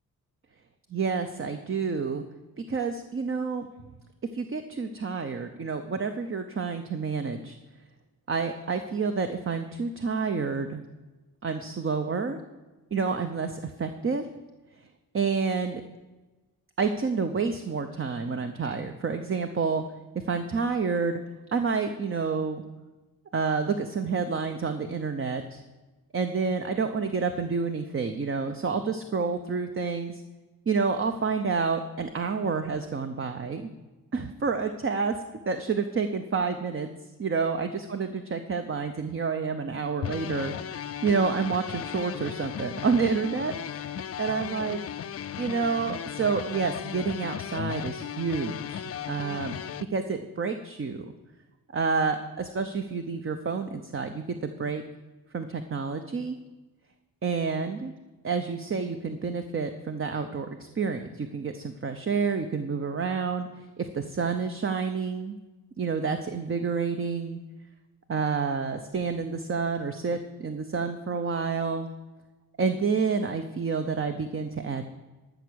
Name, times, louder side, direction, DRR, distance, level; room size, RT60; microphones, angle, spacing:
voice 1, 0.9-2.2 2.6-3.7 4.3-7.6 8.3-10.8 11.4-12.4 12.9-14.3 15.1-15.8 16.8-19.8 20.2-21.2 21.5-22.6 23.3-25.6 26.1-30.2 30.7-33.7 34.1-35.1 35.5-36.9 37.2-44.8 45.4-49.6 49.9-51.1 51.7-54.8 55.3-56.4 57.2-57.9 58.2-65.4 65.8-67.4 68.1-71.9 72.6-74.8, right 5 dB, 35° right, 7 dB, 0.7 m, -29 dB
sound 1, 40.0-49.8, left 9 dB, 40° left, 0.4 m, -36 dB
13.0 x 6.0 x 6.3 m, 1.2 s
cardioid pair, 85°, 36 cm